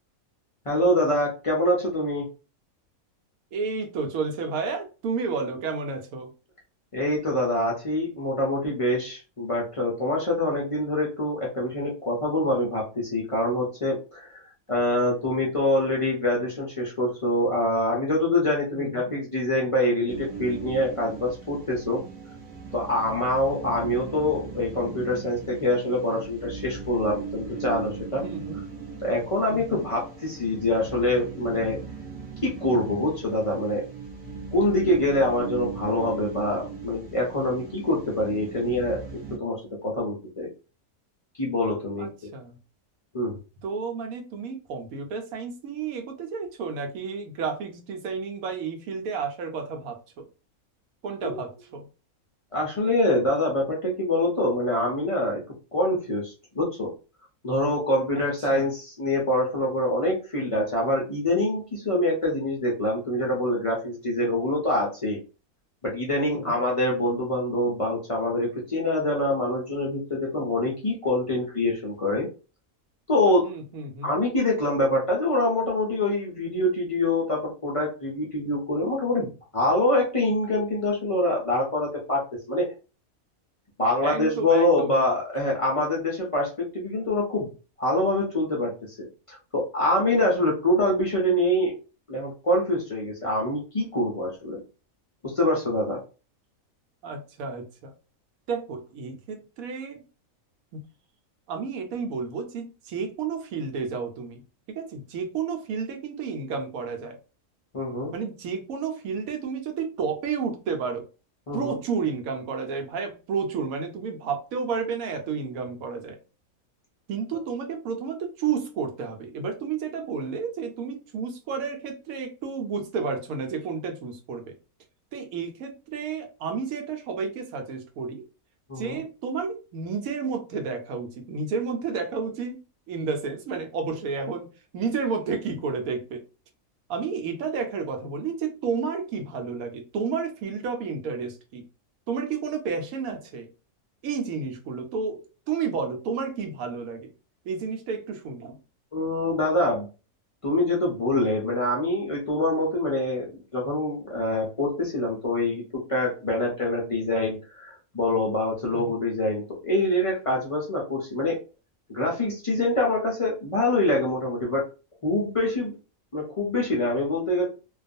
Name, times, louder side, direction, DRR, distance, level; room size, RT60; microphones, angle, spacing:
voice 1, 0.7-2.2 6.9-14.4 14.7-22.0 22.7-28.3 29.0-31.8 32.4-33.8 34.5-39.0 39.4-40.5 41.4-42.1 43.1-43.4 51.2-51.4 52.5-55.4 55.7-56.9 57.4-65.2 65.8-72.3 73.1-73.4 74.0-79.3 79.5-82.7 83.8-87.5 87.8-91.7 92.1-94.6 95.2-96.0 107.7-108.1 111.5-111.8 128.7-129.0 148.9-149.9 150.4-161.4 161.9-164.6 165.0-165.7 166.1-167.4, left 1 dB, 55° left, -3 dB, 0.3 m, -25 dB
voice 2, 3.5-6.3 18.7-19.1 28.2-28.6 29.5-29.8 42.0-42.6 43.6-50.3 51.0-51.8 58.5-58.7 66.3-66.6 73.4-74.1 84.0-85.0 97.0-97.9 98.5-100.0 100.7-100.8 101.5-104.4 104.7-107.2 108.1-111.0 111.5-116.2 117.1-124.5 125.1-128.2 128.8-132.6 132.9-136.2 136.9-141.6 142.1-143.5 144.0-147.1 147.5-148.6 158.7-159.0, right 5 dB, 80° right, 5 dB, 1.0 m, -31 dB
sound 1, 20.1-39.4, right 6 dB, 40° right, 0.6 m, -38 dB
2.5 x 2.3 x 2.5 m, 0.33 s
omnidirectional pair, 1.5 m